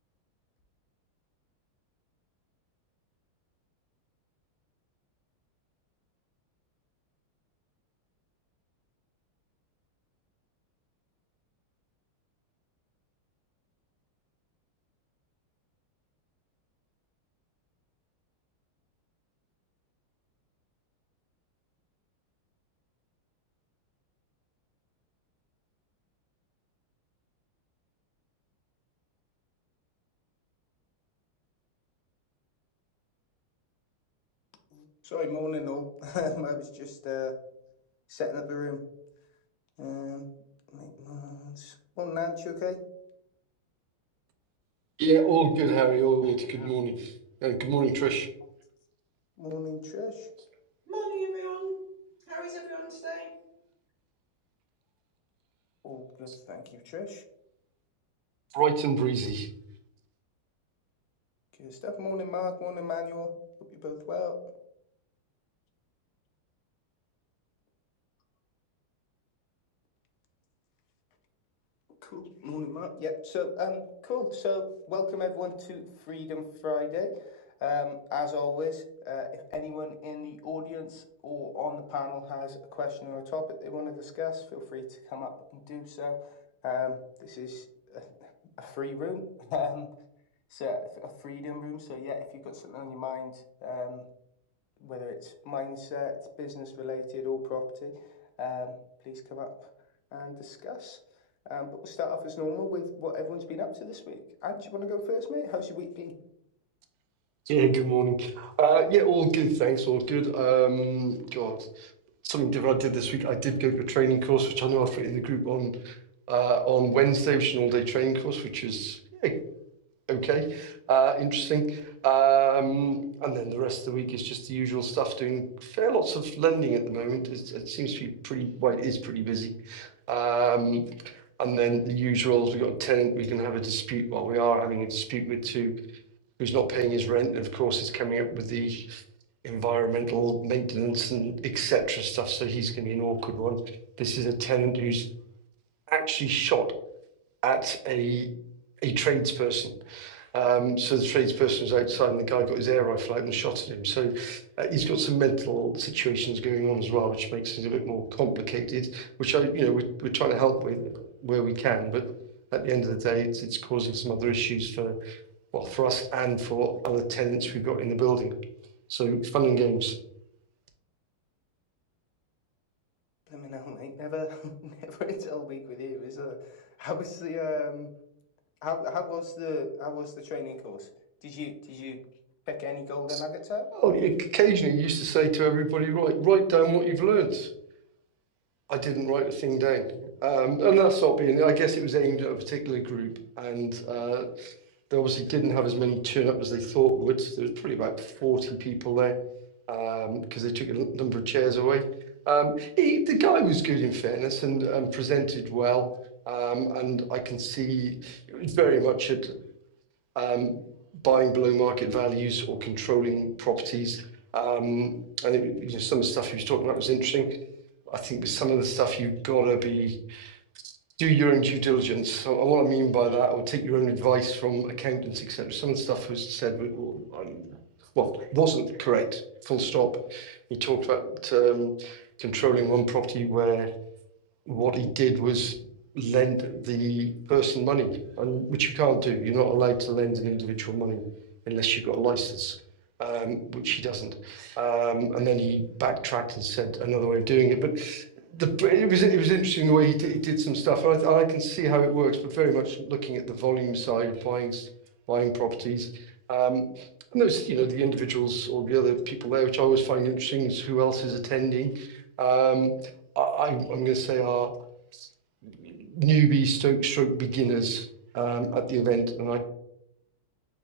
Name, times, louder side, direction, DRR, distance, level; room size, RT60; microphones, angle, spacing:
voice 1, 34.7-37.3 38.1-38.8 39.8-40.3 40.7-42.8 46.2-46.7 49.4-50.3 55.8-57.2 61.6-63.3 63.7-64.4 72.0-86.4 86.6-88.3 88.6-89.9 90.5-94.0 94.8-98.7 99.0-99.7 100.1-101.0 101.5-106.1 173.3-177.9 178.6-180.9 181.2-182.0 182.5-183.7, left 4 dB, 80° left, 6 dB, 1.3 m, -35 dB
voice 2, 45.0-47.1 47.4-48.3 56.3-56.4 58.5-59.5 107.5-111.9 112.2-116.0 116.3-119.3 120.1-135.7 136.4-139.0 139.4-143.6 144.0-145.1 145.9-146.7 147.4-148.3 148.8-162.0 162.5-165.2 165.5-168.3 168.9-170.0 183.1-183.2 183.7-187.5 188.7-194.5 194.9-199.1 199.7-201.8 202.3-205.9 206.3-209.4 210.2-210.5 211.0-214.0 214.3-217.3 217.9-220.4 221.0-227.6 228.0-233.7 234.5-235.6 235.9-241.0 241.5-242.6 243.0-248.0 248.3-254.7 255.1-264.5 264.9-265.1 265.4-267.9 268.1-269.4, right 7 dB, 85° right, 7 dB, 1.5 m, -26 dB
voice 3, 50.9-51.9 52.3-53.4, right 2 dB, 65° right, -4 dB, 0.7 m, -35 dB
5.9 x 3.3 x 2.4 m, 0.73 s
omnidirectional pair, 2.4 m